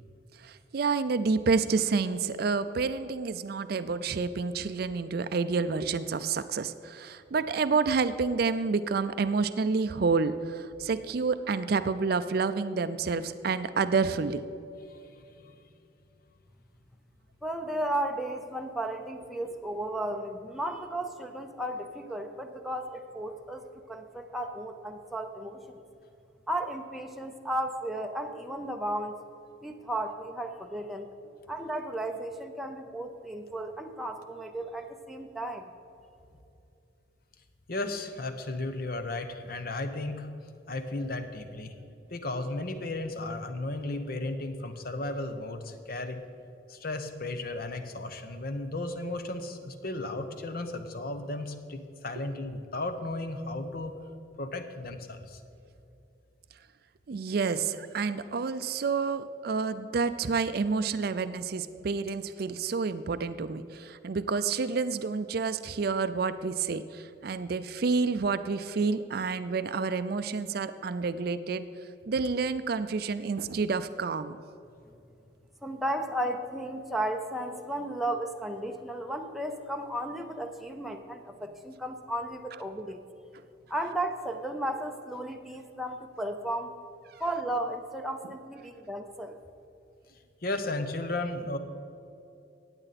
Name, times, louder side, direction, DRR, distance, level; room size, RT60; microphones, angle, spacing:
voice 1, 0.4-14.4 57.1-71.7 72.1-74.4 87.1-87.2, right 4 dB, 55° right, 11 dB, 0.4 m, -29 dB
voice 2, 14.9-15.6 37.7-40.3 40.7-41.8 42.1-46.2 46.7-53.9 54.4-55.4 90.4-91.6, left 2 dB, 50° left, 8 dB, 0.8 m, -35 dB
voice 3, 17.4-25.8 26.5-29.2 29.6-31.1 31.5-35.7 75.6-83.0 83.7-86.8 87.2-89.4, right 1 dB, ahead, 3 dB, 0.5 m, -34 dB
15.5 x 8.9 x 4.1 m, 2.7 s
head